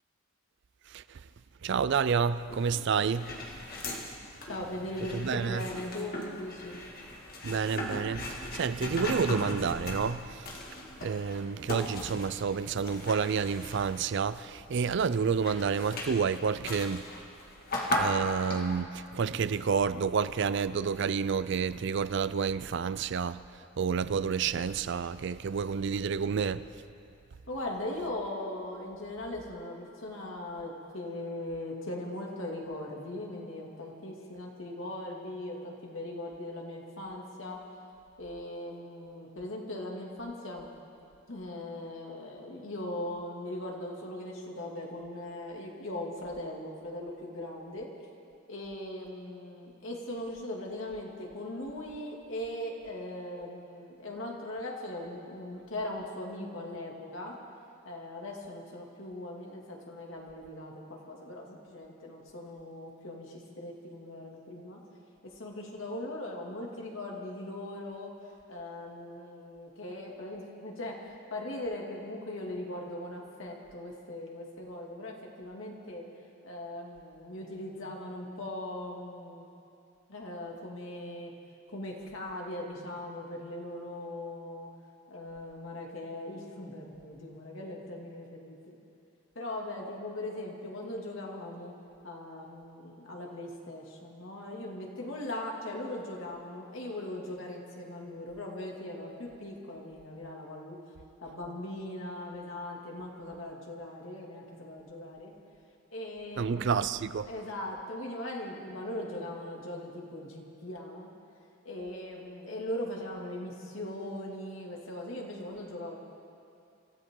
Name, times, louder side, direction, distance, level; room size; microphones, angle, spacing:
voice 1, 1.6-3.3 5.1-5.6 7.4-10.4 11.0-17.1 17.9-23.4 23.8-26.6 106.4-107.3, right 6 dB, 55° right, 0.4 m, -29 dB
sound 1, 2.5-14.6 15.1-18.8, left 1 dB, 45° left, 2.0 m, -38 dB
voice 2, 4.5-6.8 27.5-37.6 38.2-40.7 41.3-47.9 48.5-57.4 57.8-64.8 65.2-68.2 68.5-76.0 76.4-79.5 80.1-81.3 81.7-84.7 85.1-88.8 89.4-91.7 92.0-100.8 101.2-105.4 105.9-106.9 107.3-111.1 111.6-115.9, left 1 dB, 65° left, 2.4 m, -39 dB
26.5 x 14.0 x 3.8 m
head